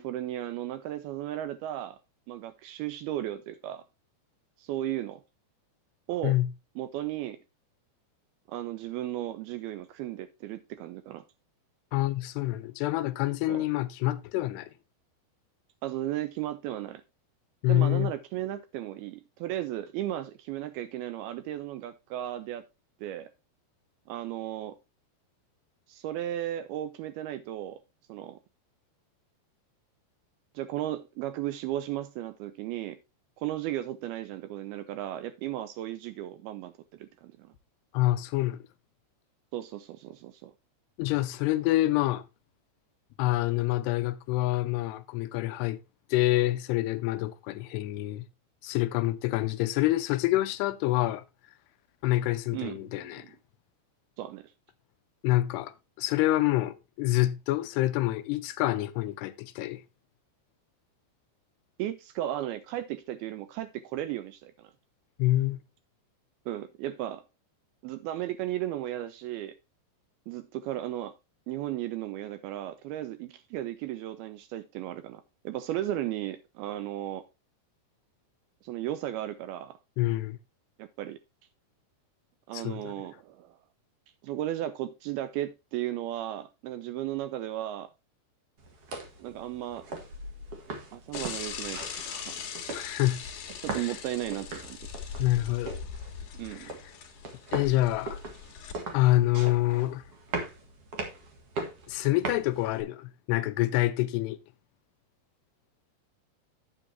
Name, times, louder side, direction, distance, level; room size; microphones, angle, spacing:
voice 1, 0.0-2.0 2.3-3.8 4.6-5.2 6.1-6.4 6.8-7.4 8.5-11.2 13.5-13.6 15.8-17.0 17.7-22.6 23.0-23.3 24.1-24.8 25.9-27.8 28.1-28.4 30.6-33.0 33.4-37.5 39.5-40.5 52.5-53.3 54.2-54.5 61.8-64.7 66.5-67.2 67.8-69.6 70.3-71.1 71.5-77.3 78.6-79.8 80.8-81.2 82.5-83.6 84.2-87.9 89.2-89.9 90.9-92.4 93.6-94.8 96.3-96.8, right 13 dB, 80° right, 2.3 m, -35 dB
voice 2, 11.9-14.7 17.6-18.1 37.9-38.6 41.0-42.2 43.2-45.8 46.1-48.2 48.6-51.2 52.0-53.3 55.2-59.8 65.2-65.6 80.0-80.4 82.5-82.9 92.7-93.2 93.7-93.9 95.2-95.7 96.5-96.7 97.5-98.2 98.9-100.0 101.9-104.4, left 16 dB, 80° left, 2.7 m, -27 dB
sound 1, 88.6-102.8, right 3 dB, 55° right, 1.8 m, -40 dB
Bicycle / Mechanisms, 91.1-98.7, left 7 dB, 55° left, 2.5 m, -41 dB
9.2 x 8.4 x 2.8 m
omnidirectional pair, 4.9 m